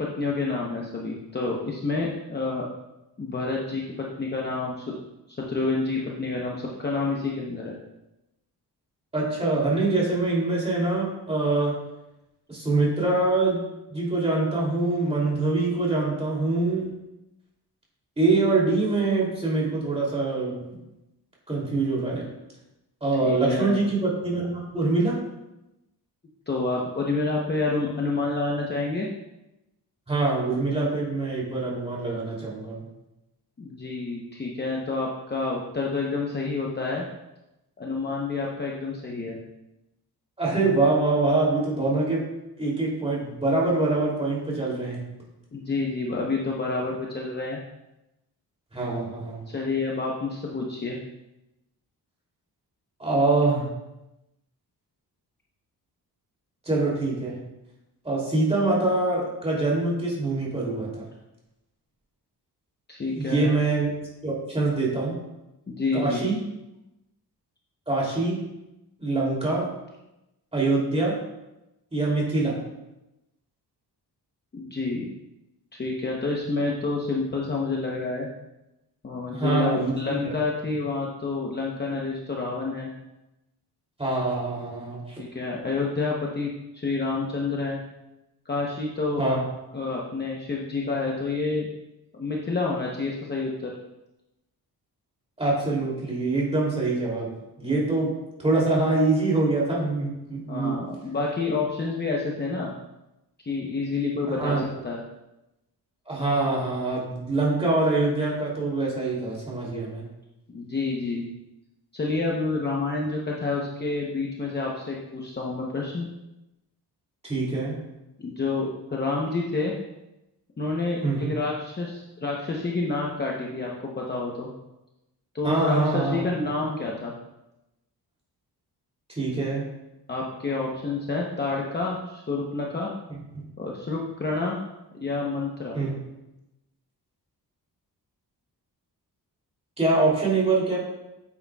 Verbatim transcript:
पत्नियों के नाम है सभी। तो इसमें अ, भरत जी की पत्नी का नाम, शु- शत्रुघ्न जी की पत्नी का नाम, सबका नाम इसी के अंदर है। अच्छा, नहीं जैसे मैं इनमें से है ना अ, सुमित्रा जी को जानता हूँ, मंधवी को जानता हूँ। ए और डी में से मेरे को थोड़ा सा कंफ्यूज हो रहा है। अ, ठीक है, लक्ष्मण जी की पत्नी का नाम उर्मिला। तो आप उर्मिला पे अनु, अनुमान लगाना चाहेंगे? हाँ, उर्मिला पे मैं एक बार अनुमान लगाना चाहूंगा। जी ठीक है, तो आपका उत्तर तो एकदम सही होता है, अनुमान भी आपका एकदम सही है। अरे वाह वाह वाह, अभी तो दोनों के एक एक पॉइंट बराबर बराबर पॉइंट पे चल रहे हैं। जी जी, अभी तो बराबर पे चल रहे हैं। हाँ हाँ। चलिए अब आप मुझसे पूछिए। आ, चलो ठीक है। अ, सीता माता का जन्म किस भूमि पर हुआ था? ठीक है। ये मैं इसके ऑप्शंस देता हूँ। जी जी। काशी, काशी, लंका, अयोध्या या मिथिला। जी ठीक है, तो इसमें तो सिंपल सा मुझे लग रहा है। अ, जो हाँ, लंक इजी है। लंका थी वहाँ तो लंका नरेश तो रावण है। हाँ हाँ हाँ हाँ हाँ ठीक है, अयोध्यापति श्री रामचंद्र है। काशी तो हाँ। अ, अपने शिव जी का है, तो ये मिथिला होना चाहिए इसका सही उत्तर। एब्सोल्युटली एकदम सही जवाब। ये तो थोड़ा सा हाँ इजी हो गया था। हम्म, हम्म, हाँ, बाकी ऑप्शंस भी ऐसे थे ना कि इजीली कोई बता हाँ सकता है। हाँ हाँ हाँ, लंका और अयोध्या का तो वैसा ही था, समझ गया मैं। जी जी। चलिए अब रामायण जो कथा है उसके बीच में से आपसे एक पूछता हूँ मैं प्रश्न। ठीक है। जो राम जी थे, उन्होंने हम्म एक हम्म। राक्षस राक्षसी की नाक काटी थी, आपको पता हो तो तो उस हाँ हाँ राक्षसी का हाँ। नाम क्या था? ठीक है। आपके ऑप्शंस हैं ताड़का, शूर्पणखा, हम्म और शूर्पकृणा या मंत्रा। हम्म। क्या ऑप्शन एक बार क्या?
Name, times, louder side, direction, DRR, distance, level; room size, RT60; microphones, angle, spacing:
voice 1, 0.0-2.6 3.2-5.0 5.3-7.8 23.2-23.8 26.5-29.1 33.6-37.0 37.8-39.4 45.5-47.6 49.5-51.0 62.9-63.5 65.7-66.2 74.5-75.0 75.8-78.3 79.0-82.9 85.2-87.8 88.5-89.2 89.7-91.7 92.1-93.7 100.5-102.7 103.4-105.0 110.5-111.2 111.9-116.0 118.2-119.7 120.6-124.5 125.3-127.1 130.1-132.9 133.6-134.6 135.0-135.8, left 3 dB, 25° left, -2 dB, 0.9 m, -28 dB
voice 2, 9.1-11.7 12.5-13.6 13.9-16.9 18.2-20.8 21.5-22.2 23.0-25.2 30.1-32.9 40.4-42.2 42.6-45.0 48.7-49.4 53.0-53.7 56.6-57.3 58.0-61.1 63.1-63.9 64.2-65.1 65.9-66.4 67.9-68.4 69.0-69.7 70.5-71.1 71.9-72.5 79.3-80.3 84.0-85.2 89.2-89.4 95.4-97.3 97.6-98.1 98.4-100.8 104.3-104.7 106.1-110.0 117.2-117.7 121.0-121.3 125.4-126.2 129.2-129.6 135.7-135.9 139.8-140.8, right 3 dB, 15° right, -4 dB, 2.8 m, -24 dB
9.4 x 8.6 x 2.3 m, 0.94 s
wide cardioid pair, 155°, 40 cm